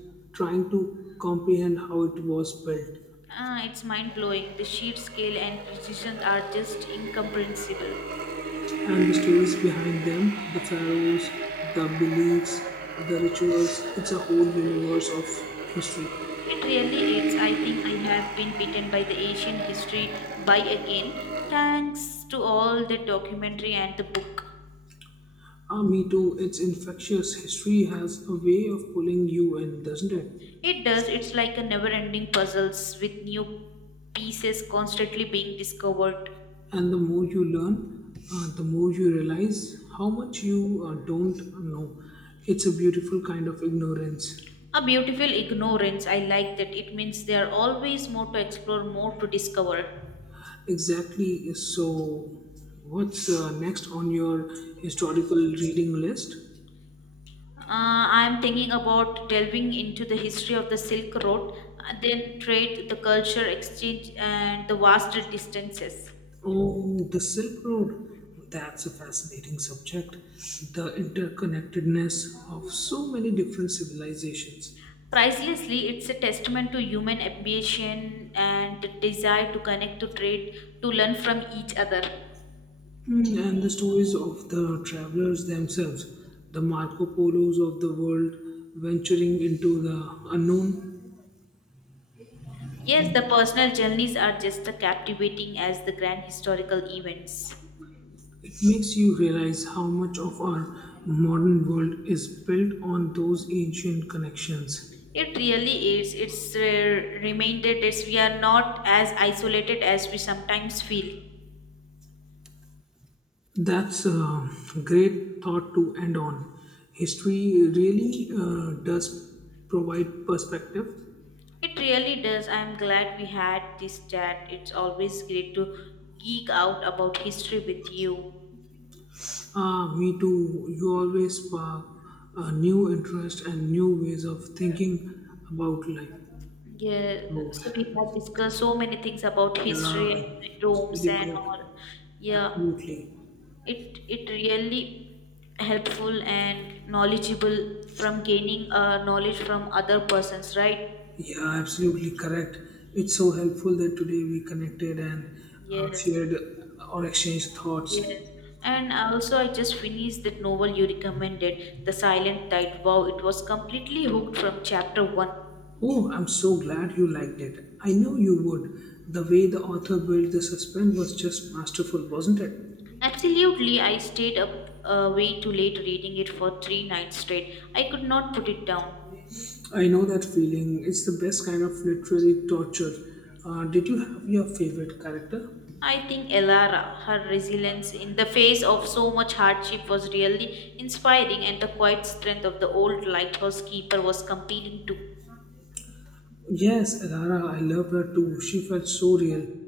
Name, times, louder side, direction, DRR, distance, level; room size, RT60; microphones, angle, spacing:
voice 1, 0.3-0.9 1.2-2.9 8.8-11.3 11.6-12.6 13.0-15.4 15.7-16.1 25.7-30.3 36.7-37.8 38.3-44.4 50.3-52.3 52.8-56.3 66.4-68.0 68.4-70.0 70.4-74.7 83.1-86.1 86.5-88.4 88.7-91.1 92.2-93.1 97.8-97.9 98.4-104.8 113.5-116.5 116.9-119.1 119.7-120.9 129.1-135.0 135.5-136.1 137.3-137.7 139.7-140.2 140.9-141.4 142.3-143.1 151.2-152.5 152.9-155.3 155.7-156.4 156.8-158.0 161.1-161.2 165.8-167.5 167.8-168.7 169.1-172.5 172.9-173.0 179.1-183.0 183.4-185.5 196.4-199.5, equal, 5° right, 6 dB, 0.4 m, -26 dB
voice 2, 3.3-5.6 5.9-6.6 6.9-7.5 7.8-7.9 16.4-19.6 19.9-20.1 20.5-21.1 21.5-21.9 22.3-23.9 30.6-32.7 33.0-33.5 34.1-35.5 35.8-36.1 44.7-46.4 46.7-49.3 49.6-49.8 57.7-61.4 61.8-62.7 63.0-65.9 75.1-78.7 79.0-79.9 80.2-80.4 80.8-82.0 92.9-94.5 94.8-97.1 105.1-111.0 121.8-125.7 126.2-127.6 127.9-128.2 136.8-137.2 137.7-138.1 138.4-140.3 140.6-141.6 142.2-142.5 144.1-144.8 145.6-147.6 148.0-150.7 155.7-156.0 157.9-158.2 158.6-160.1 160.4-161.5 162.0-165.3 173.0-174.5 174.8-177.4 177.7-178.9 185.8-190.5 190.8-192.0 192.2-194.8, left 5 dB, 70° left, 11 dB, 0.5 m, -25 dB
sound 1, 4.0-21.5, right 4 dB, 50° right, 0.6 m, -32 dB
10.0 x 3.4 x 6.2 m, 1.2 s
head